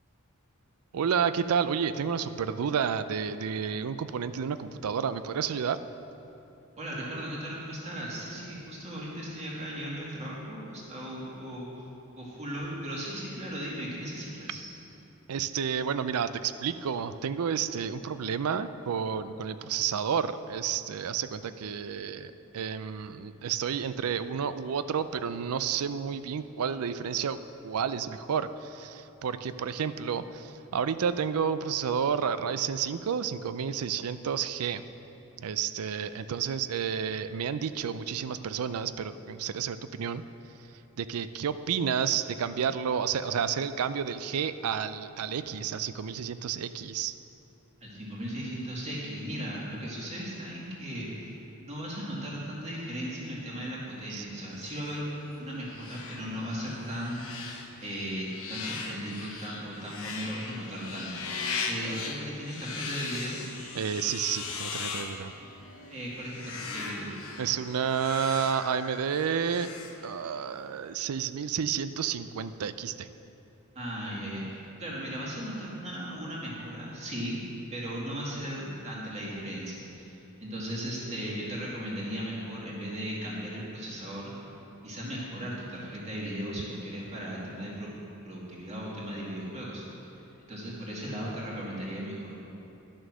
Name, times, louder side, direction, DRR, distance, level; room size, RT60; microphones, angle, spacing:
voice 1, 0.9-5.8 15.3-27.4 27.6-34.8 35.4-40.2 41.0-47.1 54.1-54.2 63.7-65.3 67.4-69.7 70.0-73.1, right 7 dB, 85° right, 13 dB, 0.4 m, -30 dB
voice 2, 6.7-11.9 12.2-14.6 47.8-63.4 65.9-67.1 73.8-84.3 84.8-87.9 88.2-89.8 90.4-92.3, equal, 30° right, -5 dB, 2.2 m, -37 dB
sound 1, 54.6-70.5, left 5 dB, 70° left, 1.0 m, -39 dB
11.0 x 6.4 x 6.2 m, 2.9 s
head